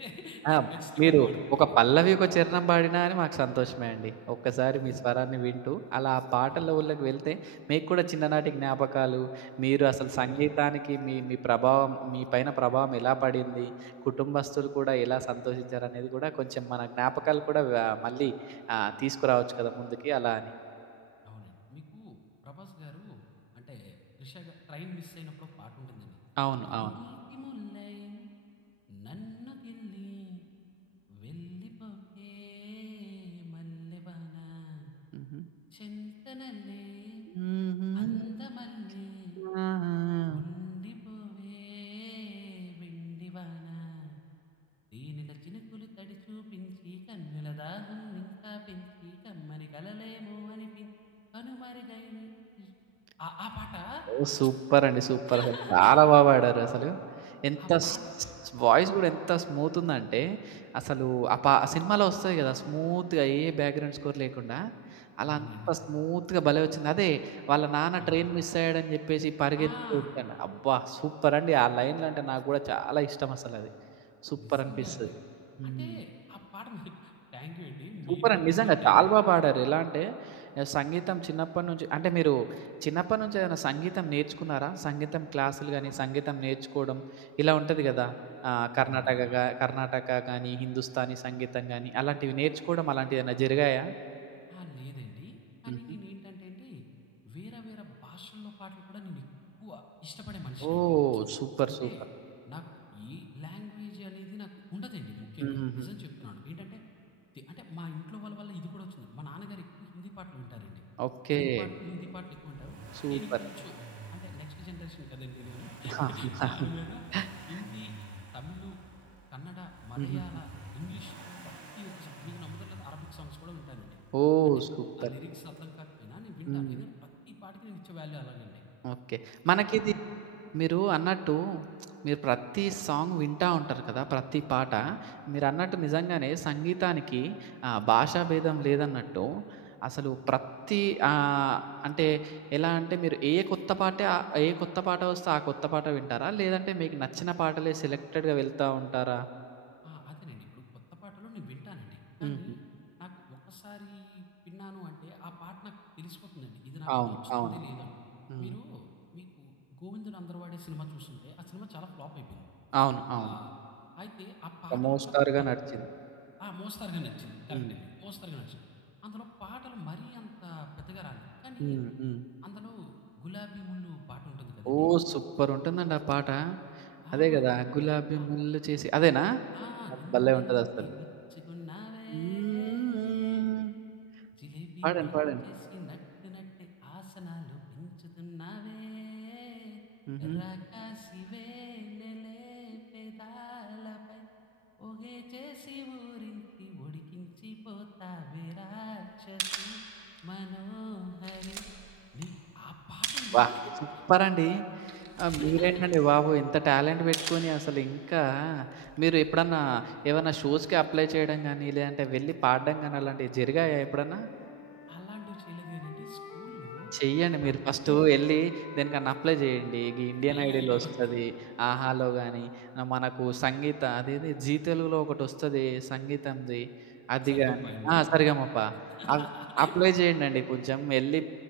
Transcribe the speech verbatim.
ఆ! మీరు ఎక్స్‌ట్రోవర్ట్. ఒక పల్లవి, ఒక చరణం పాడినా అని మాకు సంతోషమే అండి. ఒక్కసారి మీ స్వరాన్ని వింటూ, అలా ఆ పాటలోళ్ళకి వెళ్తే, మీకు కూడా చిన్ననాటి జ్ఞాపకాలు, మీరు అసలు సంగీతానికి మీ మీ ప్రభావం మీ పైన ప్రభావం ఎలా పడింది, కుటుంబస్తులు కూడా ఎలా సంతోషించారనేది కూడా కొంచెం మన జ్ఞాపకాలు కూడా వ మళ్ళీ ఆహ్, తీసుకురావచ్చు కదా ముందుకి అలా అని. అవునండి. మీకు 'ప్రభాస్' గారు అంటే 'త్రిష' గా ట్రైన్ మిస్ అయినప్పుడు ఒక పాటుంటుందండి. అవును. అవును. నీటి ముల్లై నన్ను గిల్లి వెళ్ళిపోకే మల్లెవాన హుహు. చింతనల్లే హుహు. అందమల్లే ఆహా! ఉండిపోవే వెండివాన తేనెల చినుకులు తడి చూపించి కన్నుల దాహం ఇంకా పెంచి కమ్మని కలలేమో అనిపించి కనుమరుగై ఆ ఆ పాట ఓహ్! సూపర్ అండి. సూపర్ అసలు చాలా బా పాడారు అసలు. ఆ ఎంత స్ పాట వాయిస్ గూడా ఎంత స్మూత్ ఉందంటే, అసలు ఆ పా ఆ సినిమాలో వస్తది గదా! స్మూత్‌గా ఏ బ్యాక్‌గ్రౌండ్ స్కోర్ లేకుండా, అలా అంత అవునండి. స్మూత్‌గా భలే వచ్చింది. అదే వాళ్ళ నాన్న అవును. ట్రైన్ మిస్ అయ్యాడని జెప్పేసి పరిగెత్తుతూ ఆ! ఉంటాడు. అబ్బా! సూపర్ అండి. ఆ లైన్‌లంటే నాకు గూడా చాలా ఇష్టం అసలది. సూపర్ నిజంగా అనిపిస్తది. అండి. అంటే హ్మ్. ఆ పాట మరి థాంక్ యూ అండి. సూపర్ మీకు అండి. నిజంగా ఇటువంటి చాలా బా పాడారు. ఎలా అంటే ఆహ్, సంగీతం చిన్నప్పటి నుంచి అంటే మీరు చిన్నప్పటి నుంచి ఏదైనా సంగీతం నేర్చుకున్నారా? సంగీతం క్లాసులు గాని, సంగీతం నేర్చుకోవడం ఇలా ఉంటది గదా! ఆహ్, అవునండి. కర్ణాటక గా కర్ణాటక గాని, హిందుస్థానీ సంగీతం గాని అలాంటివి నేర్చుకోవడం అలాంటియేమైనా జరిగాయా? ఆ! లేదండి. కానీ హుహు. నేనేంటంటే అండి, వేరే వేరే భాషల్లో పాటలు కూడా నేనెక్కువ ఇష్టపడే మనిషినండి. ఓహ్! సూపర్. అంటే సూపర్. నాకు ఈ లాంగ్వేజ్ అనేది నాకు ఉండదండి ముఖ్యంగా. హుహుహు. నిజం చెప్తున్నాను. ఏంటంటే తి అంటే మా ఇంట్లో వాళ్ళ వల్ల ఇది కూడా వచ్చింది. మా నాన్నగారు ఎక్కువ హిందీ పాటలు వింటారండి. ఓకే. తెలుగు పాటలు, హిందీ పాటలు ఎక్కువ వింటారు. నేను సూపర్. ఇంకొంచెం అంటే నెక్స్ట్ జనరేషన్ కదండీ నేను. దాని మీద హిందీ, తమిళు, కన్నడ, మలయాళ, హుహుహు. ఇంగ్లీష్ ప్రతి ఒక్క సాంగ్ మీకు నమ్ముతారో లేదో అరబిక్ సాంగ్స్ కూడా వింటానండి. ఓహ్! అంటే ఆ సూపర్. లిరిక్స్ అర్థం కాకపోయినా నేను వింటాను. హ్మ్. ఎందుకంటే ప్రతి పాటకి నేను ఇచ్చే వాల్యూ అలాగండి. ఓకే. నాకు మనకిది మీరు అన్నట్టు మీరు ప్రతి సాంగ్ వింటా ఉంటారు కదా! ప్రతి పాట. మీరన్నట్టు నిజంగానే సంగీతానికి ఆహ్, భాషా భేదం లేదన్నట్టు అసలు ప్రతి ఆహ్, అంటే ఎలా అంటే మీరు ఏ కొత్త పాట ఆహ్, ఏ కొత్త పాట వస్తే ఆ కొత్త పాట వింటారా? లేదంటే మీకు నచ్చిన పాటలే సెలెక్టెడ్‌గా వెళ్తా ఉంటారా? ఆ! అదేనండి. ఇప్పుడు కొత్త పాటలు నేను వింటానండి. కానీ హుహు. నాకు ఒక్కసారి విన్నాను అంటే ఆ పాట నాకు తెలిసిపోతుందండి. ఇది నాకు అవును. నచ్చుతుంది అవును. లేదు అని. హ్మ్. మీరు మీకు 'గోవిందుడు అందరవాడే' సినిమా చూసుంటే ఆ సినిమా చాలా ఫ్లాప్ అయిపోయింది. అవును. అవును. ఆహ్, అయితే ఆ ఒక పాటలు కూడా మోస్తరుగా కొద్దిగా నడిచింది. ఆ! మోస్తరుగా నడిచింది. కరెక్ట్ హ్మ్. అండి. మోస్తరుగా నడిచింది. అందులో పాటలు మరీ అంత పెద్దగా రాలేదు. కానీ హ్మ్. హ్మ్. అందులో 'గులాబీ ముల్లు' పాటుంటుంది కదండీ! ఓహ్! సూపరుంటుందండి ఆ పాట. ఆ! అదే గదా! గులాబీ ఆ! ముల్లు చేసి అదేనా? ఆ! భలే ఉంటదసలు. ఎందుకింతకి గుచ్చుకున్నావే హ్మ్. జిలేబీ పాడండి. పాడండి. తెచ్చేసి నట్టు నట్టే ఆసనాలు పెంచుతున్నావే హుహు. రాకాసివే నెలే పెదాలపై ఒగే చేసి ఊరించి ఉడికించి పోతావే రాక్షసి మనోహరి నీ ఆ పాటండి వాహ్! సూపరండి. ఆహ్, మీరేంటండి బాబు ఇంత టాలెంట్ పెట్టుకొని అసలు ఇంకా మీరు ఎప్పుడన్నా ఏవన్నా షోస్‌కి అప్లై చేయడం గాని, లేదంటే వెళ్లి పాడడం గాని అలాంటివి జరిగాయా ఎప్పుడన్నా? అలాంటివి చేయలేదు గానండి స్కూల్లో చెయ్యండి మీరు ఫస్టు ప్రతి ఎళ్లి దేనికన్నా అప్లై జేయండి. ఈ ఇండియన్ ఐడీల్ అయ్యయ్యో! ఒస్తది. ఆహాలో గాని, ఆహ్, మనకు సంగీత అదేది జీ తెలుగులో ఒకటొస్తది సంగీతంది. అది గాని సరిగమపా ఆ! అండి. సరిగమప. అవి అప్లై జేయండండి కొంచెం ఎళ్లి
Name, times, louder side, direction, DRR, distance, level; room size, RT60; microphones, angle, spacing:
voice 1, 0.0-1.7 4.8-5.1 6.5-6.6 10.2-10.5 21.2-23.2 23.5-26.2 26.6-28.3 28.9-30.4 31.1-34.9 35.7-37.3 37.9-39.4 40.3-44.2 44.9-50.9 51.3-52.3 52.6-52.7 53.2-54.0 55.3-56.0 57.6-58.3 65.2-65.8 68.0-68.3 69.5-70.1 74.3-75.1 75.6-79.1 88.8-89.3 94.5-95.4 95.6-96.8 97.2-99.2 99.6-100.8 101.7-102.0 102.5-102.6 102.9-106.8 107.3-110.8 111.3-112.8 113.1-113.7 114.1-117.0 117.5-117.9 118.3-118.8 119.3-121.2 121.4-124.0 124.4-124.6 125.0-128.6 129.4-130.2 140.1-140.2 149.8-150.6 151.0-152.6 153.0-157.9 158.4-158.9 159.1-162.4 163.1-163.5 164.0-165.5 166.4-168.6 169.0-171.8 172.4-175.0 177.0-177.4 178.1-178.3 179.5-183.5 184.3-189.8 190.2-194.2 194.8-199.8 200.2-201.6 202.1-203.6 203.9-204.0 205.2-205.9 214.9-217.0 217.4-217.5 217.8-218.0 220.3-221.1 221.7-221.8 227.2-228.0 229.0-229.7, left 2 dB, 10° left, 5 dB, 0.9 m, -44 dB
voice 2, 1.6-20.5 26.4-26.9 35.1-35.4 37.3-38.3 39.4-40.4 54.1-57.0 57.4-58.0 58.5-73.7 74.2-75.1 75.6-76.0 78.1-88.1 88.4-93.9 95.7-95.8 100.6-101.9 105.4-105.9 111.0-111.7 113.0-113.2 115.8-116.1 116.4-116.7 117.1-117.2 120.0-120.2 124.1-125.1 126.5-126.8 128.8-129.9 130.5-131.7 132.0-139.4 139.8-140.4 140.7-149.3 152.2-152.4 156.9-157.6 158.3-158.5 162.7-163.3 164.7-165.6 167.5-167.7 171.6-172.2 174.7-176.6 177.1-179.4 180.1-180.9 182.1-183.7 184.8-185.4 190.1-190.4 203.3-203.5 204.1-214.3 216.9-221.3 221.6-226.7 227.1-228.7 229.1-229.2 229.6-231.2, right 14 dB, 75° right, 15 dB, 0.8 m, -28 dB
Accelerating revving vroom, 112.3-124.3 125.6-125.7, right 2 dB, 30° right, 1.7 m, -48 dB
sound 1, 199.1-199.2 199.4-200.4 200.7-203.5 203.9-204.0 204.4-204.5 204.8-206.5 207.1-208.1 208.6-210.8, right 8 dB, 45° right, 1.3 m, -40 dB
Wind instrument woodwind instrument, 214.0-217.5 217.8-222.0, left 7 dB, 60° left, 1.7 m, -47 dB
17.0 x 8.1 x 8.5 m, 2.9 s
cardioid pair, 150°, 48 cm